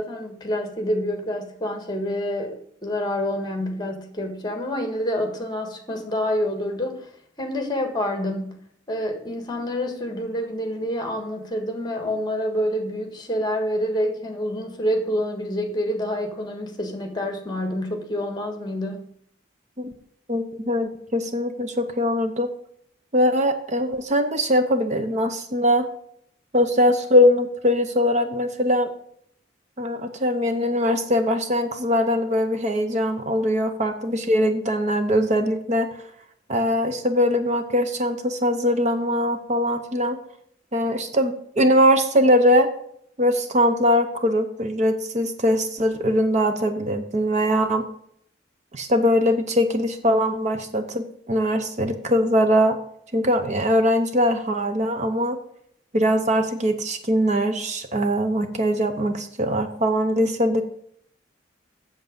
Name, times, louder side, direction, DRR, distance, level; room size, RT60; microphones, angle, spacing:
voice 1, 0.0-7.1 7.4-8.6 8.9-19.0 40.8-40.9, equal, 25° left, 4 dB, 1.5 m, -27 dB
voice 2, 20.3-22.5 23.1-25.9 26.5-28.9 29.8-35.9 36.5-40.2 40.7-42.7 43.2-47.8 48.7-52.8 53.1-55.4 55.9-60.6, equal, 40° right, 7 dB, 0.8 m, -21 dB
7.8 x 7.4 x 5.3 m, 0.65 s
head